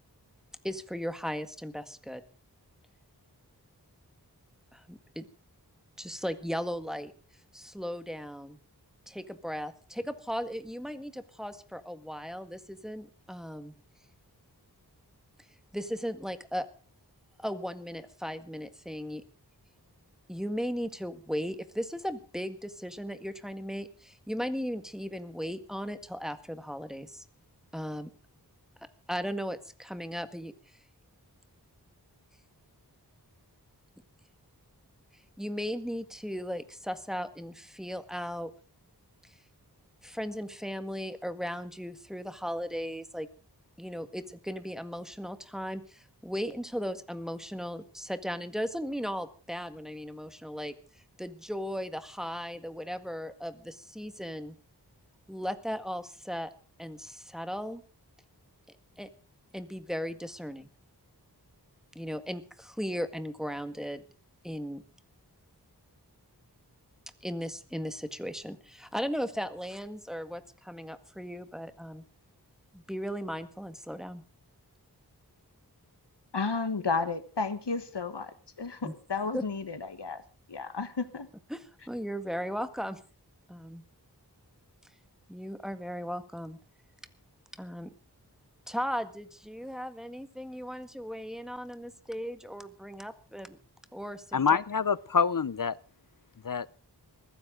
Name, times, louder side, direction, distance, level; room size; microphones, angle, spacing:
voice 1, 0.6-2.2 4.7-5.3 6.0-7.1 7.5-8.6 9.1-13.7 15.7-16.7 17.4-19.2 20.3-27.2 27.7-28.1 29.1-30.5 35.4-38.5 39.2-39.4 40.0-43.3 43.8-50.7 51.2-54.6 55.3-56.5 56.8-57.8 59.0-59.1 59.5-60.7 62.0-64.0 64.4-64.8 67.2-72.0 72.7-74.2 78.8-78.9 79.3-79.4 81.5-83.0 83.5-83.8 85.3-86.6 87.6-87.9 88.7-93.6 93.9-94.6, equal, ahead, 1.8 m, -36 dB
voice 2, 76.3-80.2 80.5-81.3, left 4 dB, 85° left, 1.4 m, -32 dB
voice 3, 94.3-95.7 96.4-96.7, left 6 dB, 55° left, 0.7 m, -26 dB
21.0 x 15.5 x 3.9 m
wide cardioid pair, 40°, 40 cm